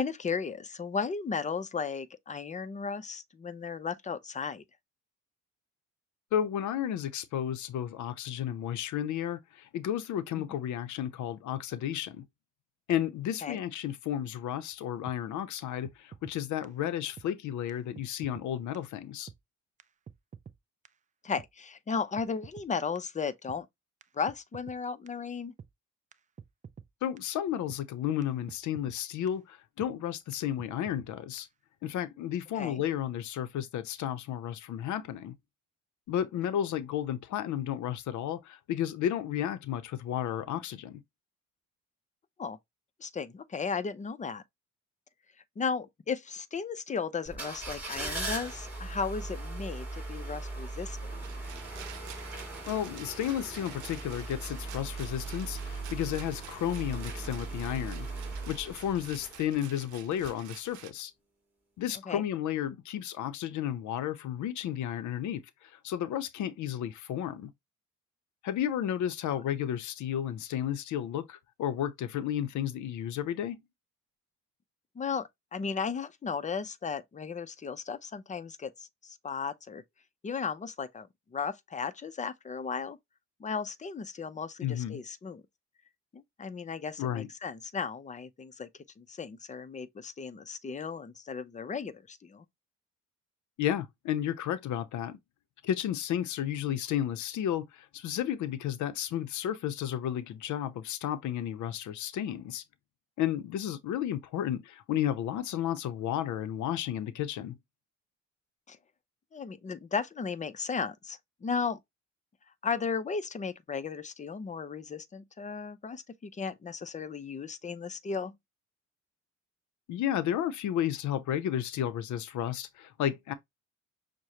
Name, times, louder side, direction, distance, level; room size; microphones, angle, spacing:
voice 1, 0.0-4.6 10.3-10.5 13.4-13.6 21.2-23.7 24.1-25.5 32.6-32.8 42.4-42.6 43.0-44.4 45.6-51.1 62.1-62.2 69.3-69.4 75.0-79.8 80.2-83.0 83.4-85.4 86.1-88.7 89.0-92.4 108.7-108.8 109.3-111.8 112.6-118.3, left 5 dB, 25° left, 0.5 m, -35 dB
voice 2, 6.3-12.2 12.9-19.3 27.0-31.5 31.8-35.3 36.1-41.0 52.7-58.1 58.5-61.1 61.8-67.5 68.4-73.6 84.6-85.0 87.0-87.3 93.6-95.2 95.6-102.6 103.2-107.6 119.9-123.3, left 10 dB, 75° left, 0.6 m, -32 dB
sound 1, 15.1-15.2 15.6-15.7 15.9-16.4 16.6-16.7 17.2-17.3 17.7-17.8 18.0-18.5 18.7-18.8 19.3-19.4 19.8-19.9 20.1-20.6 20.9-21.0 21.4-21.5 21.9-22.7 23.0-23.1 23.5-23.6 24.0-24.1 24.3-24.8 25.1-25.2 25.6-25.7 26.1-26.2 26.4-26.9 27.2-27.3 27.7-27.8 28.2-28.3 28.5-29.0 29.3-29.4 29.8-29.9 30.3-30.4 30.6-31.1 31.4-31.5, right 7 dB, 25° right, 0.4 m, -48 dB
sound 2, 47.3-59.7 60.2-60.3, right 2 dB, 5° right, 2.4 m, -39 dB
Rattle, 51.2-60.9, right 11 dB, 80° right, 0.7 m, -50 dB
6.2 x 2.1 x 2.8 m
cardioid pair, 90°, 30 cm